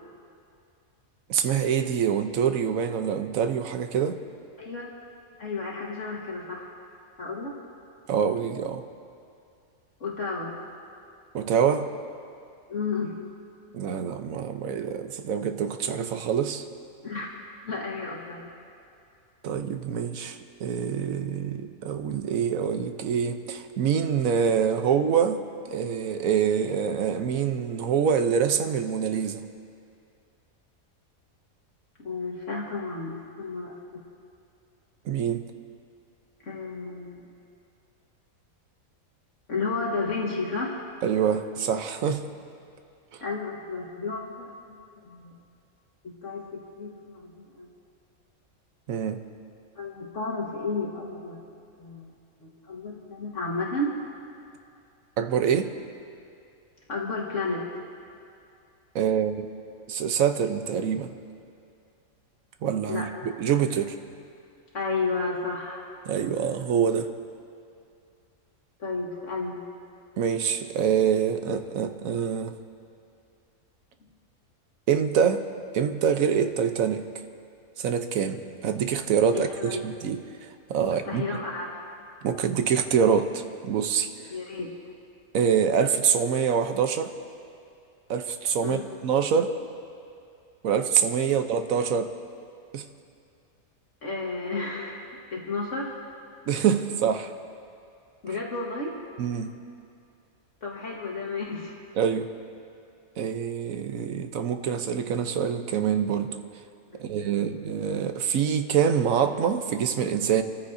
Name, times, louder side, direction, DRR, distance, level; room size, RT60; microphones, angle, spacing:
voice 1, 1.3-4.2 8.1-8.9 11.3-11.9 13.7-16.7 19.4-29.4 35.0-35.5 41.0-42.2 43.1-43.2 48.9-49.2 55.2-55.7 58.9-59.5 59.9-61.1 62.6-64.0 66.1-67.1 70.2-72.6 74.9-77.1 77.8-80.2 80.7-81.2 82.2-84.1 85.3-87.1 88.1-89.6 90.6-92.1 92.7-92.9 96.5-97.3 99.2-99.5 101.9-102.3 103.2-106.4 107.0-110.4, right 7 dB, 70° right, 8 dB, 1.2 m, -25 dB
voice 2, 4.6-4.9 5.4-6.7 7.2-7.5 10.0-10.6 12.7-13.2 17.0-17.3 17.6-18.5 32.0-34.0 36.4-37.2 39.5-40.8 43.2-44.5 45.0-45.3 46.0-47.7 49.7-51.4 51.8-52.1 52.4-54.0 56.9-57.7 62.9-63.1 64.7-65.8 68.8-69.6 79.3-79.8 80.8-81.7 84.3-84.7 88.6-88.8 94.0-95.0 95.3-95.9 98.2-99.0 100.6-101.7 106.9-107.5, left 3 dB, 60° left, -3 dB, 1.8 m, -32 dB
28.5 x 14.5 x 2.7 m, 2.5 s
omnidirectional pair, 1.5 m